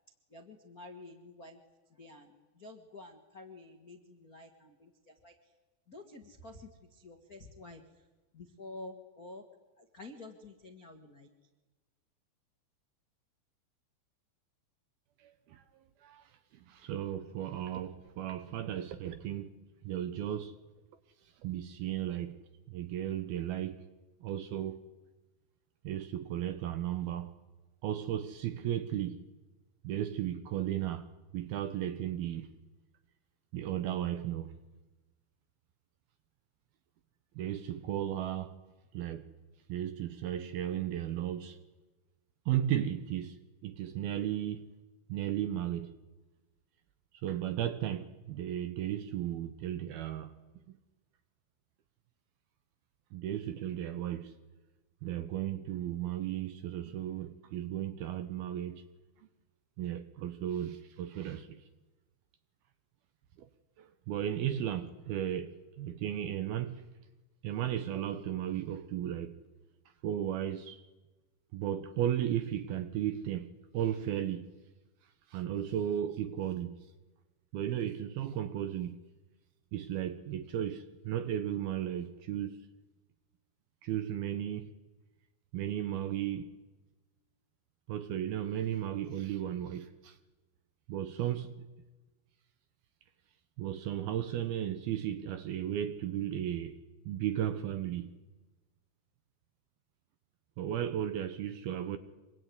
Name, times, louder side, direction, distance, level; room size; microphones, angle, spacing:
voice 1, 0.3-1.6 1.9-5.5 5.9-8.1 8.3-9.4 9.8-11.3, left 2 dB, 50° left, 1.0 m, -50 dB
voice 2, 15.2-15.6 16.0-16.2 16.7-19.5 19.8-20.5 21.4-22.4 22.7-23.8 24.2-24.9 25.8-27.3 27.8-29.2 29.8-31.1 31.3-32.5 33.5-34.5 37.4-38.5 38.9-39.3 39.7-41.6 42.5-43.4 43.6-44.7 45.1-45.9 47.2-50.3 50.7-50.8 53.1-54.3 55.0-58.8 59.8-61.6 63.4-63.5 63.8-66.8 67.4-69.4 70.0-70.8 71.5-74.5 75.3-76.8 77.5-79.0 79.7-82.6 83.8-84.7 85.5-86.5 87.9-90.2 90.9-91.6 93.6-96.8 97.1-98.1 100.6-102.0, right 11 dB, 70° right, 2.5 m, -35 dB
25.5 x 24.0 x 9.6 m
omnidirectional pair, 5.3 m